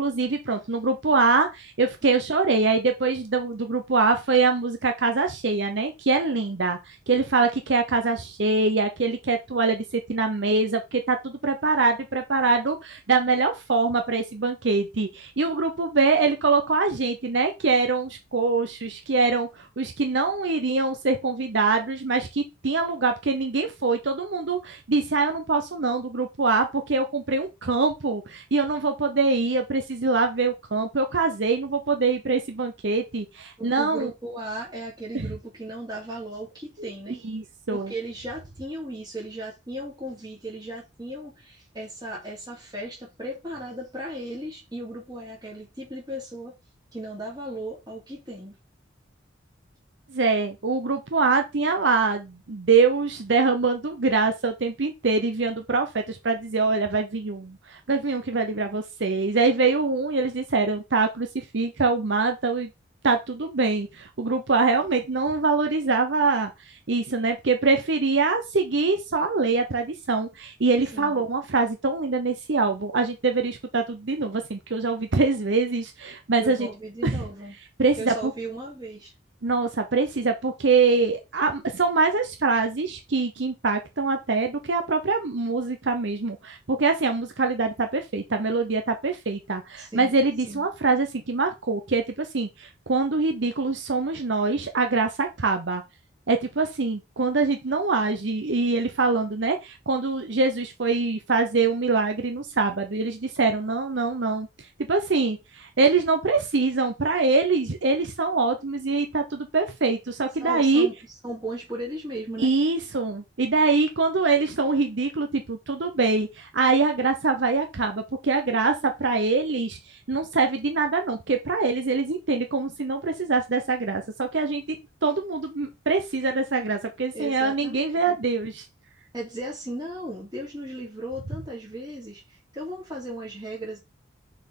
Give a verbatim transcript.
Inclusive, pronto, no grupo A eu fiquei, eu chorei. Aí depois do, do grupo A foi a música Casa Cheia, né? Que é linda. Que ele fala que quer a casa cheia, que ele quer toalha de cetim na mesa, porque tá tudo preparado e preparado da melhor forma para esse banquete. E o grupo B, ele colocou a gente, né? Que eram os coxos, que eram os que não iriam ser convidados, mas que tinha lugar, porque ninguém foi. Todo mundo disse, ah, eu não posso não do grupo A, porque eu comprei um campo e eu não vou poder ir, eu preciso ir lá ver o campo, eu casei, não vou poder ir para esse banquete. O não. grupo A é aquele grupo que não dá valor ao que tem, né? Isso. Porque eles já tinham isso, eles já tinham o convite, eles já tinham essa, essa festa preparada para eles, e o grupo A é aquele tipo de pessoa que não dá valor ao que tem. É, o grupo A tinha lá Deus derramando graça o tempo inteiro, enviando profetas para dizer, olha, vai vir um, vai vir um que vai livrar vocês. Aí veio um e eles disseram, tá, crucifica, o mata, e tá tudo bem. O grupo A realmente não valorizava isso, né? Porque preferia seguir só a lei, a tradição. E ele Sim. falou uma frase tão linda nesse álbum. A gente deveria escutar tudo de novo, assim, porque eu já ouvi três vezes, mas eu a gente ouvi de novo. precisa. Eu só ouvi uma vez. Nossa, precisa, porque a, são mais as frases que, que impactam até do que a própria música mesmo. Porque, assim, a musicalidade tá perfeita, a melodia tá perfeita. Sim, mas ele sim. disse uma frase, assim, que marcou, que é tipo assim, quando ridículos somos nós, a graça acaba. É tipo assim, quando a gente não age, e ele falando, né? Quando Jesus foi fazer um milagre no sábado, e eles disseram, não, não, não. Tipo assim... Eles não precisam, para eles, eles são ótimos e tá tudo perfeito. Só que são, daí... São, são bons por eles mesmos, né? Isso. E daí, quando eles são ridículos, tipo, tudo bem. Aí a graça vai e acaba. Porque a graça, para eles, não serve de nada, não. Porque para eles, eles entendem como se não precisasse dessa graça. Só que a gente, todo mundo precisa dessa graça. Porque sem Exatamente. ela, ninguém vê a Deus. É dizer assim, não, Deus nos livrou tantas vezes. Então vamos fazer umas regras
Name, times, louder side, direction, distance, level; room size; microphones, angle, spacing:
voice 1, 0.0-34.1 35.1-35.3 36.8-36.9 37.2-37.9 50.1-62.7 63.0-76.7 77.0-77.2 77.8-78.3 79.4-95.8 96.3-104.5 104.9-110.9 112.4-124.6 125.0-128.6, right 4 dB, 65° right, 0.8 m, -24 dB
voice 2, 33.6-37.2 37.7-46.5 46.9-48.5 70.9-71.2 76.4-77.5 78.0-79.1 89.8-90.1 90.5-90.6 110.4-110.9 111.2-112.5 127.1-128.2 129.1-133.8, right 1 dB, 20° right, 3.0 m, -36 dB
6.7 x 4.3 x 4.2 m
head